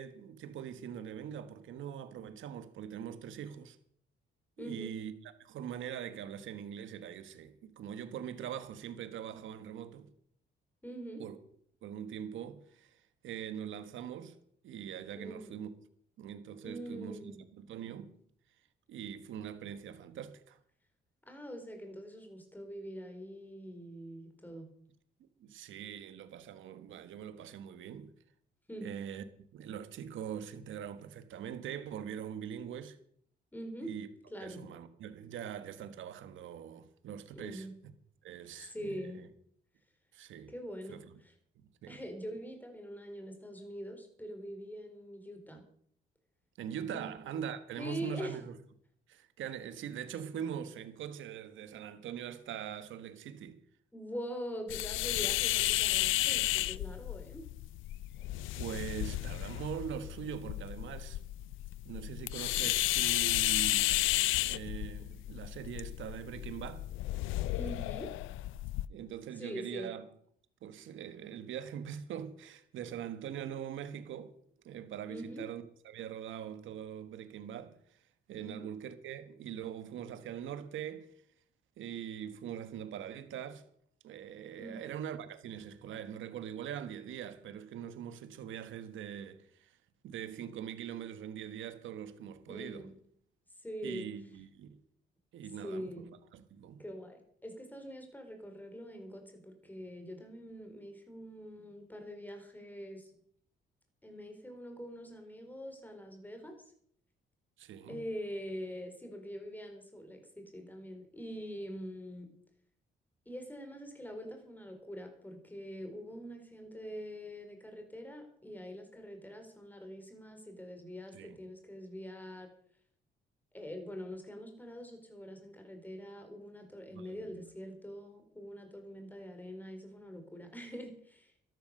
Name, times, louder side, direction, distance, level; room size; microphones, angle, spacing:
voice 1, 0.0-3.8 4.6-10.1 11.2-11.4 11.8-14.4 14.6-15.7 16.2-18.1 18.9-20.6 25.2-28.1 28.8-29.2 29.5-33.0 33.8-34.1 34.4-37.7 38.2-39.1 40.1-40.5 40.9-41.2 41.8-42.0 46.6-48.6 49.1-53.6 58.6-61.2 61.8-63.9 64.4-66.9 68.9-70.1 70.6-74.3 74.6-78.0 78.3-81.1 81.8-83.7 84.0-89.8 90.0-92.9 93.8-94.8 95.3-96.8 107.6-108.0 121.1-121.4 126.9-127.5, right 9 dB, 80° right, 1.5 m, -42 dB
voice 2, 4.6-4.9 10.8-11.2 15.1-15.6 16.6-17.5 21.3-24.7 28.7-28.9 33.5-33.9 34.3-34.6 37.3-37.8 38.5-39.3 40.5-41.3 41.9-45.6 46.9-47.4 47.8-48.4 53.9-57.4 67.6-68.1 69.4-69.9 75.1-75.4 78.4-78.7 84.6-85.0 92.5-92.9 93.6-94.1 95.6-96.1 96.8-103.1 104.0-106.5 107.9-112.3 113.3-122.5 123.5-131.3, equal, 10° left, 4.4 m, -44 dB
sound 1, 54.7-68.9, left 16 dB, 90° left, 0.5 m, -33 dB
13.0 x 12.0 x 6.6 m
cardioid pair, 90°, 20 cm